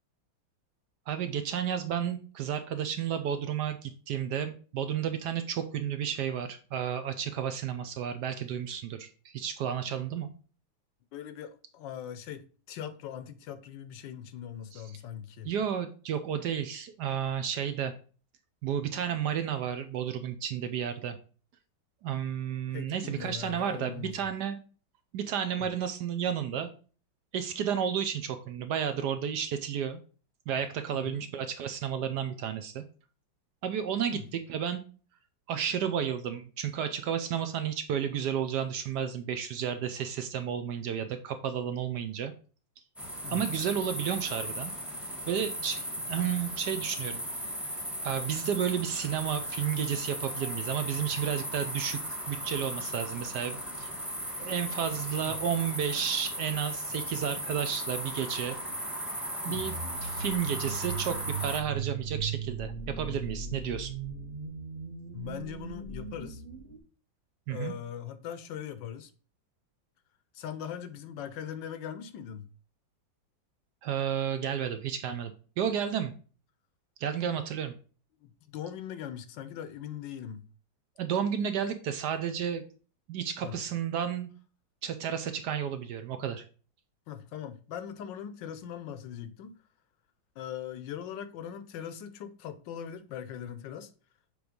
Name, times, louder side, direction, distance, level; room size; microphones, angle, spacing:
voice 1, 1.1-10.3 14.7-14.9 15.4-17.9 18.6-21.2 22.0-24.6 25.1-26.7 27.3-30.0 30.5-32.8 33.6-34.8 35.5-42.3 43.3-44.7 45.3-47.2 48.0-52.0 52.3-53.9 54.4-58.6 59.4-59.7 60.0-63.9 67.5-67.7 73.8-76.1 77.0-77.7 81.0-82.6 83.1-84.3 84.8-86.4, right 8 dB, 70° right, 1.1 m, -32 dB
voice 2, 11.1-15.5 22.7-24.3 25.6-25.7 30.9-31.3 34.1-34.2 43.2-43.6 55.3-55.4 59.5-59.6 65.1-66.4 67.5-69.1 70.3-72.5 78.2-80.4 83.4-83.6 87.1-89.5 90.4-93.9, left 9 dB, 75° left, 1.3 m, -40 dB
sound 1, 43.0-61.6, equal, ahead, 0.8 m, -37 dB
sound 2, 59.5-66.8, right 6 dB, 35° right, 0.9 m, -38 dB
6.9 x 3.1 x 5.0 m
omnidirectional pair, 2.1 m